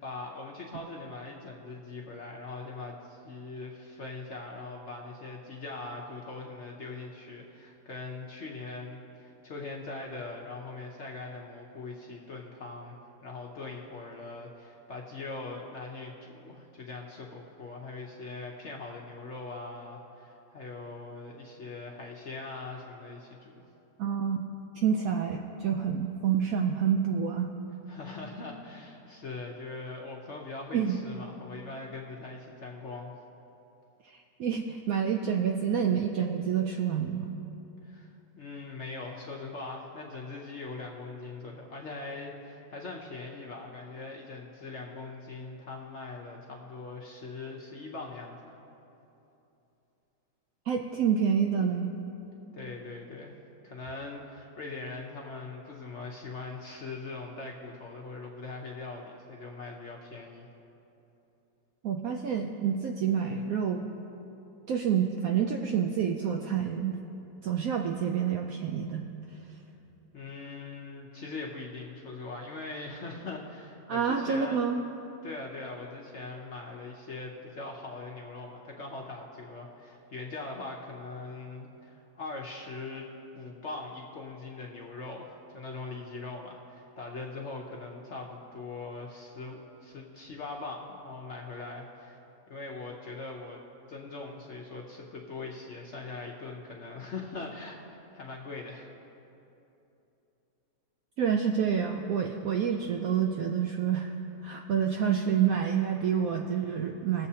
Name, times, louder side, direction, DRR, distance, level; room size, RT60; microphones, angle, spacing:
voice 1, 0.0-13.0 13.2-23.7 27.9-33.1 37.8-48.5 52.5-53.3 53.6-60.5 70.1-74.6 75.2-83.1 83.3-92.2 92.5-93.6 93.9-98.9, left 3 dB, 55° left, -1 dB, 0.8 m, -41 dB
voice 2, 24.0-24.5 24.8-27.5 30.7-31.0 34.1-37.4 50.7-52.0 61.8-63.8 64.7-67.0 67.4-69.1 73.9-74.8 101.2-104.1 104.4-107.3, right 7 dB, 75° right, 3 dB, 0.8 m, -28 dB
19.0 x 7.4 x 2.8 m, 2.9 s
omnidirectional pair, 1.9 m